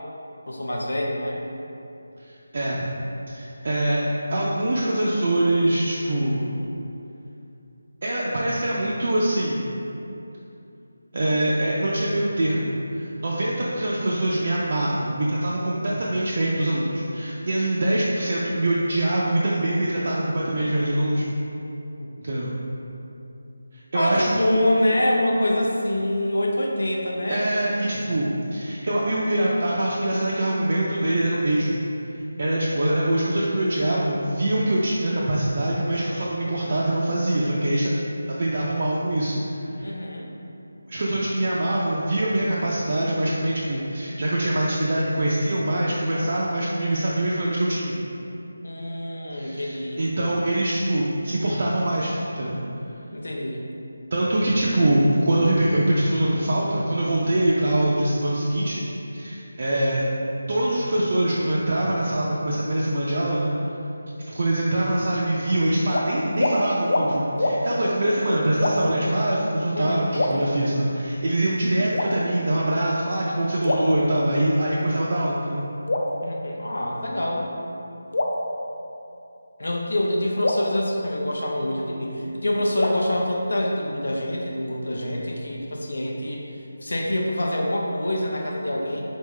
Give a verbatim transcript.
Eu sou mais velho, né? É, é, alguns professores, tipo, era, parece que era muito assim, é, é, não tinha meio termo. noventa por cento dos professores me amavam, me tratavam completamente diferente dos alunos. E os dez por cento me odiavam e também me tratavam completamente diferente dos alunos. Entendeu? Eu É acho. comum, né? Uma coisa assim, oitocentos e oitenta, né? É, e tipo, eu, eu- e a, a parte engraçada é que o argumento deles era o mesmo. Era tipo, era, as pessoas que me odiavam viam que eu tinha capacidade, mas que eu só não me importava e não fazia. Só que eles lidavam mal com isso. Uhum. As pessoas que me amavam viam a minha capacidade, mas também, tipo, já que eu tinha mais intimidade, me conheciam mais, conversavam mais comigo e sabiam os problemas que eu tinha. Hum, entendi. Então, eles, tipo, se importavam mais, entendeu? Entendi. Tanto que, tipo, quando eu repe- eu repeti a segunda por falta, quando eu voltei a ir pra aula no, dia- no ano seguinte, é, todos os professores, quando eu entrava na sala pra começar a primeira semana de aula, né? Tipo, quando eles entravam na sala e me viam, eles pa- nem, nem falavam muito. Aquela coisa, primeira semana, apresentação, né? Tipo, ah, eu sou professor tal, de Uhum. geografia, sei lá. Eles iam direto até mim, davam um abraço, ah, que bom que você voltou e tal. Aí, aí eu começava a dar aula, entendeu? Uhum. Ah, que legal. Eu, eu, eu tive professores assim também que gostavam muito de mim. Eu tinha um professor que gostava tanto da, do- da gente, de um grupo da gente, que, tipo assim, a gente sempre ia pra fazer alguma coisa na casa de alguém.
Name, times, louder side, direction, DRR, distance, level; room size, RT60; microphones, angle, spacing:
voice 1, 0.5-1.4 21.9-22.1 23.9-27.4 39.8-40.3 48.6-50.0 53.1-53.6 69.8-70.0 76.2-77.5 79.6-86.4 86.8-89.0, left 1 dB, 90° left, -1 dB, 0.8 m, -26 dB
voice 2, 2.2-2.9 3.3-4.0 4.3-6.5 8.0-9.7 11.1-21.3 22.2-22.5 23.7-24.3 27.3-31.8 32.4-37.9 38.4-39.4 39.8-39.9 40.9-47.9 49.3-52.6 54.1-58.8 59.1-60.0 60.5-63.5 64.3-75.6, right 1 dB, 35° right, -6 dB, 0.3 m, -24 dB
sound 1, 65.9-66.1 66.4-66.6 66.9-67.1 67.4-67.6 68.6-69.0 70.1-71.0 71.9-72.6 73.6-74.6 75.9-77.0 78.1-79.3 80.4-81.8 82.7-84.0, left 1 dB, 50° left, 0.4 m, -27 dB
3.8 x 3.5 x 3.2 m, 2.8 s
figure-of-eight pair, 180°, 0 cm